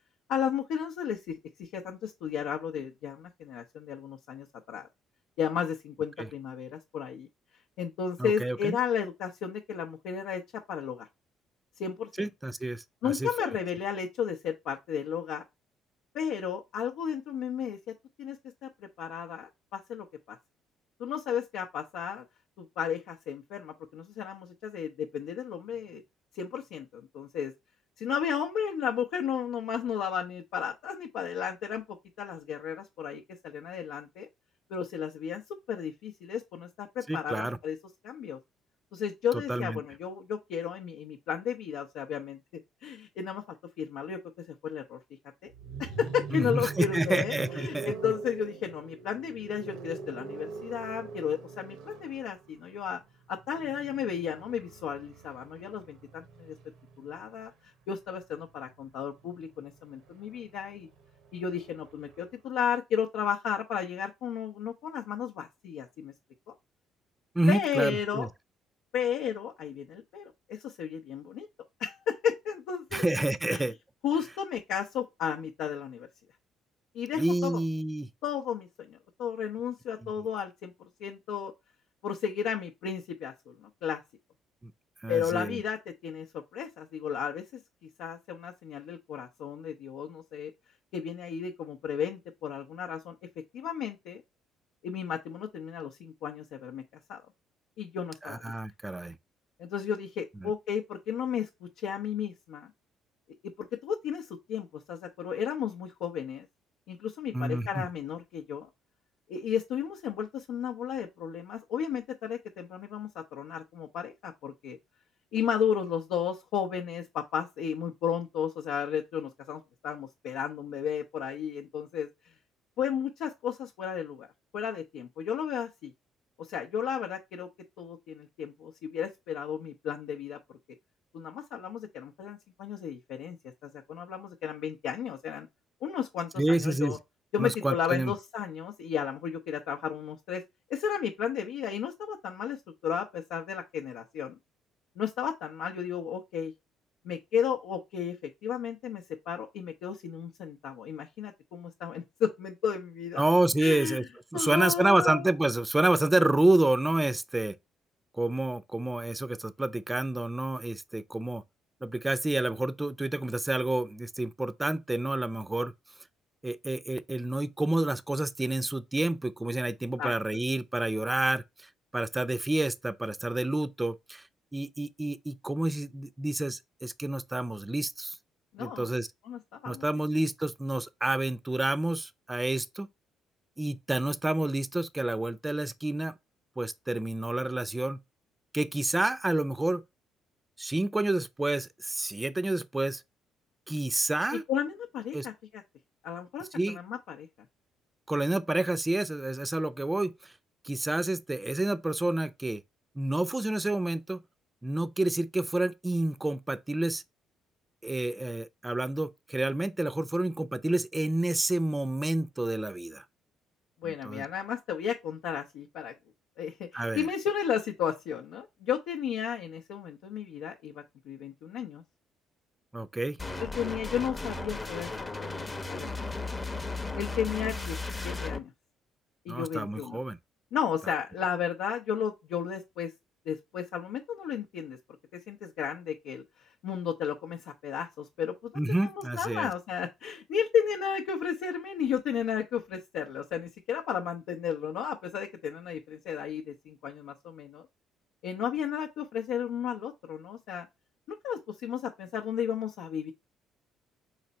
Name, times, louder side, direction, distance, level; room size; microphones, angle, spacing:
voice 1, 0.3-4.9 5.4-7.3 7.8-10.4 10.7-11.1 11.8-12.3 13.0-15.4 16.1-20.4 21.0-22.2 22.6-26.0 26.3-27.5 28.0-34.3 34.7-37.8 38.0-38.4 38.9-45.0 45.4-45.5 45.8-53.0 53.3-56.6 57.0-60.9 61.3-66.1 66.5-66.6 67.5-68.3 68.9-71.5 71.8-73.1 73.5-73.7 74.0-76.1 76.9-77.6 78.2-80.7 81.0-81.5 82.0-84.0 85.1-90.5 90.9-94.2 94.8-96.8 97.1-97.2 97.8-98.5 99.6-102.7 103.6-106.5 106.9-108.7 109.3-114.8 115.3-122.1 122.8-124.3 124.5-125.9 126.4-127.5 127.8-130.4 131.1-133.4 133.6-135.5 135.8-137.0 137.3-140.4 140.7-144.4 145.0-146.5 147.0-153.3 153.6-154.0 154.3-155.2 170.0-170.1 178.5-178.9 179.2-179.8 194.3-195.6 196.0-197.3 213.8-215.9 216.4-221.8 223.4-224.9 225.2-226.3 227.0-227.8 228.0-228.5 229.2-230.0 230.5-232.9 233.3-234.8 235.1-247.7 248.2-250.7 251.1-253.1, left 8 dB, 85° left, 0.6 m, -33 dB
voice 2, 8.2-8.8 12.2-13.5 37.1-37.6 39.3-39.8 46.3-48.1 67.3-68.3 72.9-73.7 77.2-78.1 80.0-80.3 84.6-84.7 85.0-85.6 98.2-99.2 100.4-100.5 107.3-107.9 136.4-136.9 137.4-138.1 153.2-154.0 154.3-157.6 158.1-161.4 161.8-165.7 166.4-171.4 171.9-174.2 174.5-178.2 178.6-179.1 179.7-182.9 183.6-186.1 186.6-188.0 188.5-189.8 190.6-193.0 193.7-194.4 195.1-195.3 196.5-196.8 198.1-200.1 200.6-202.6 203.0-204.2 204.6-207.0 207.8-213.0 213.8-214.3 216.7-217.0 222.7-223.2 229.3-230.2 238.6-239.5, right 2 dB, 15° right, 0.4 m, -29 dB
sound 1, 45.5-57.4 58.7-62.3, right 5 dB, 85° right, 0.9 m, -43 dB
sound 2, 223.2-228.4, left 3 dB, 20° left, 0.7 m, -35 dB
4.1 x 3.2 x 3.9 m
supercardioid pair, 80°, 0 cm